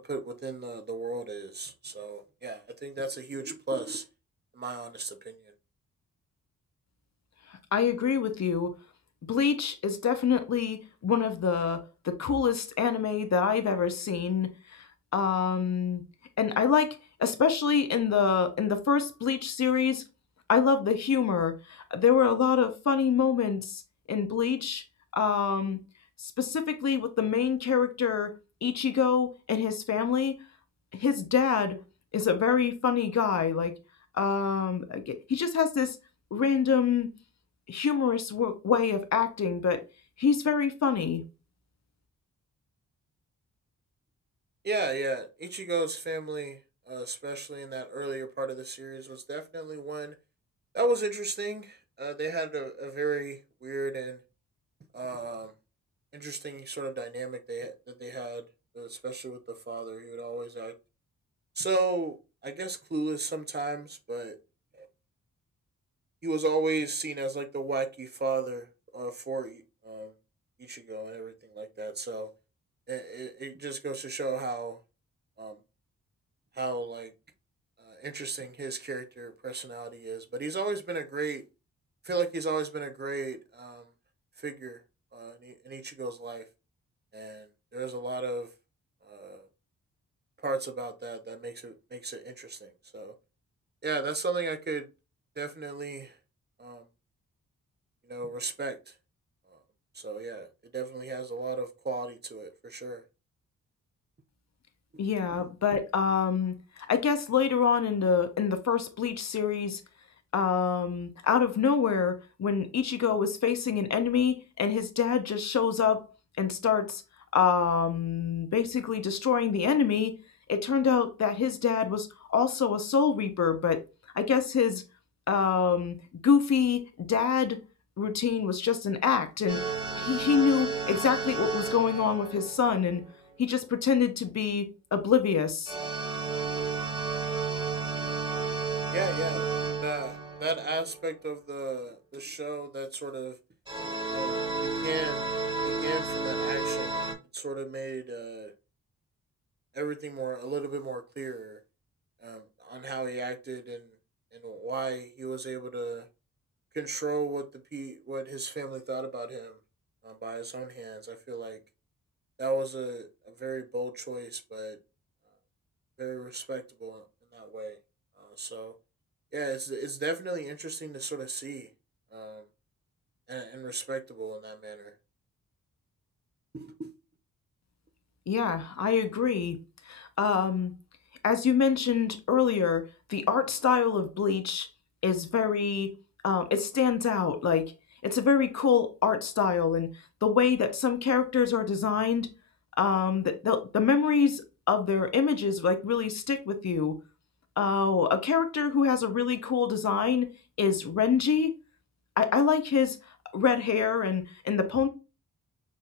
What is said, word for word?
put within the, the world is. So yeah, I think that's a huge plus, in my honest opinion. I agree with you. Bleach is definitely one of the the coolest anime that I've ever seen. Um, and I like, especially in the in the first Bleach series, I love the humor. There were a lot of funny moments in Bleach, um, specifically with the main character Ichigo and his family. His dad is a very funny guy. Like, um, he just has this random humorous w- way of acting, but he's very funny. Yeah, yeah. Ichigo's family, uh, especially in that earlier part of the series, was definitely one that was interesting. Uh, they had a, a very weird and um, interesting sort of dynamic they that they had, uh, especially with the father. He would always act so, I guess, clueless sometimes, but he was always seen as like the wacky father uh, for um, Ichigo and everything like that. So it, it, it just goes to show how um, how like uh, interesting his character personality is. But he's always been a great. I feel like he's always been a great um, figure uh, in, I- in Ichigo's life, and there's a lot of uh, parts about that that makes it makes it interesting. So yeah, that's something I could definitely um, you know respect. Um, so yeah, it definitely has a lot of quality to it for sure. Yeah, but um, I guess later on in the in the first Bleach series, um, out of nowhere, when Ichigo was facing an enemy and his dad just shows up and starts um, basically destroying the enemy, it turned out that his dad was also a Soul Reaper. But I guess his um, goofy dad routine was just an act, and he, he knew exactly what was going on with his son, and he just pretended to be oblivious. Yeah, yeah. That that aspect of the the show that sort of um, began began from that action sort of made uh, everything more a little bit more clearer um, on how he acted and and why he was able to control what the pe what his family thought about him uh, by his own hands. I feel like that was a, a very bold choice, but uh, very respectable in that way. Uh, so yeah, it's it's definitely interesting to sort of see um, and, and respectable in that manner. Yeah, I agree. Um, as you mentioned earlier, the art style of Bleach is very, um, it stands out. Like, it's a very cool art style, and the way that some characters are designed, um, the, the, the memories of their images like really stick with you. Uh, a character who has a really cool design is Renji. I, I like his red hair and, and the ponytail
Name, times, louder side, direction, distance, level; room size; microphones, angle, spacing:
voice 1, 0.0-4.0 4.5-5.5 44.6-46.6 46.9-50.1 50.7-54.2 54.9-55.5 56.1-58.4 58.7-60.7 61.6-62.2 62.4-64.4 64.7-64.9 66.2-68.7 68.9-70.1 70.6-72.3 72.9-74.8 75.4-75.6 76.5-77.1 77.8-81.4 82.0-83.9 84.4-84.8 85.1-86.5 87.1-88.5 89.0-89.5 90.4-93.1 93.8-94.9 95.4-96.2 96.6-96.9 98.1-98.9 99.5-99.6 99.9-100.5 100.7-103.0 138.9-139.6 139.8-143.3 144.1-144.4 144.8-145.3 145.6-147.0 147.3-148.5 149.7-151.6 152.2-153.9 154.3-156.1 156.7-157.4 157.7-159.6 160.0-161.6 162.4-164.8 166.0-167.1 167.3-167.8 168.2-168.7 169.3-171.7 172.1-172.5 173.3-174.9 176.5-176.9, right 3 dB, 30° right, 0.9 m, -34 dB
voice 2, 7.7-8.7 9.3-14.8 15.1-16.0 16.4-20.0 20.5-23.8 24.1-24.8 25.1-25.8 26.2-28.3 28.6-30.3 30.9-31.7 32.1-33.7 34.1-36.0 36.3-37.1 37.7-39.8 40.2-41.2 105.0-106.5 106.9-109.8 110.3-116.0 116.4-117.0 117.3-120.1 120.5-123.8 124.1-124.8 125.3-126.0 126.2-127.6 128.0-129.6 130.0-133.0 133.4-134.7 134.9-135.7 178.3-179.6 179.9-180.7 181.2-184.7 185.0-185.9 186.2-187.7 188.0-189.9 190.2-192.3 192.8-194.4 194.7-197.0 197.6-200.3 200.6-201.5 202.2-203.0 203.3-204.9, left 7 dB, 55° left, 0.9 m, -26 dB
sound 1, 129.5-133.3 135.7-141.1 143.7-147.1, right 4 dB, 15° right, 1.7 m, -32 dB
6.3 x 2.7 x 2.5 m
cardioid pair, 65°, 32 cm